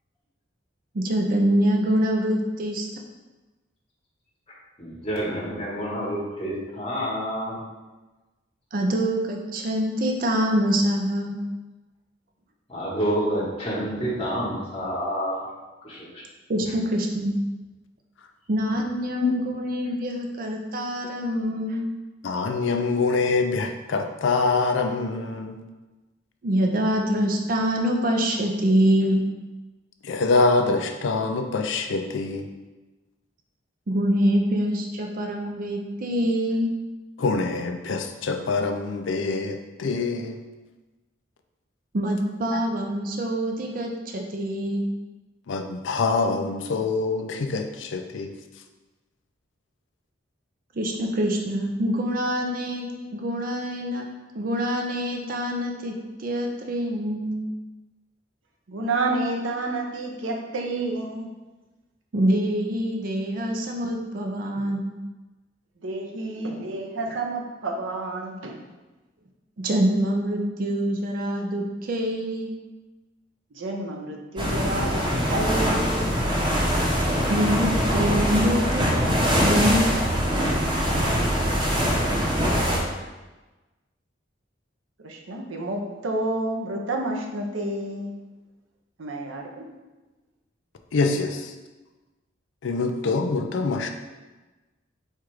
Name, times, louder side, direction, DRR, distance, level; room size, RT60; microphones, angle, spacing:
voice 1, 0.9-2.9 8.7-11.4 16.5-17.3 18.5-21.9 26.4-29.3 33.9-36.7 41.9-44.9 50.8-54.0 54.4-57.5 62.1-64.9 69.6-72.5 77.3-78.9 79.4-79.8, equal, 45° right, 2 dB, 0.5 m, -25 dB
voice 2, 4.8-7.6 12.7-15.5 15.8-16.2, equal, 30° left, -6 dB, 1.3 m, -28 dB
voice 3, 22.2-25.6 30.0-32.5 37.2-40.4 45.5-48.3 90.9-91.5 92.6-93.9, left 3 dB, 70° left, 5 dB, 0.4 m, -25 dB
voice 4, 58.7-61.3 64.6-64.7 65.8-68.6 73.5-76.1 85.0-88.1 89.0-89.6, right 2 dB, 85° right, 1 dB, 0.7 m, -29 dB
sound 1, 74.4-82.8, equal, 25° right, 0.9 m, -23 dB
4.5 x 2.4 x 4.7 m, 1.2 s
head